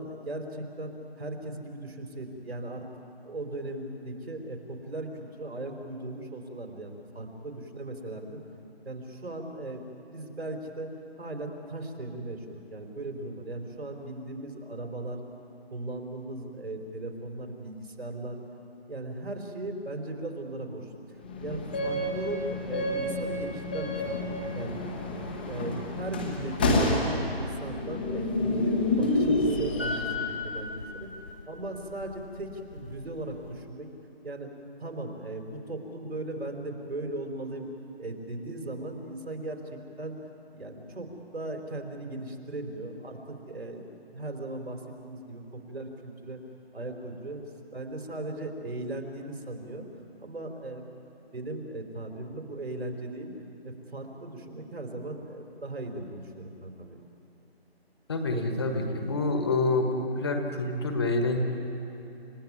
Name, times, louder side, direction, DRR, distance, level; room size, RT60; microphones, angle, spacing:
voice 1, 0.0-2.9 3.3-8.4 8.8-9.8 10.1-15.2 15.7-18.4 18.9-20.9 21.4-24.0 24.5-24.8 25.4-33.9 34.2-34.5 34.8-37.7 38.0-40.2 40.5-46.4 46.7-47.4 47.7-49.9 50.2-50.9 51.3-53.3 53.6-57.0 58.3-59.0, right 2 dB, 75° right, 4 dB, 4.2 m, -38 dB
sound 1, 21.2-30.0, left 1 dB, 10° left, 1.0 m, -29 dB
sound 2, 25.9-33.6, left 4 dB, 90° left, 3.9 m, -41 dB
voice 2, 58.1-59.9 60.2-61.4, left 3 dB, 25° left, 5 dB, 1.5 m, -27 dB
29.0 x 15.5 x 9.7 m, 2.9 s
figure-of-eight pair, 165°, 31 cm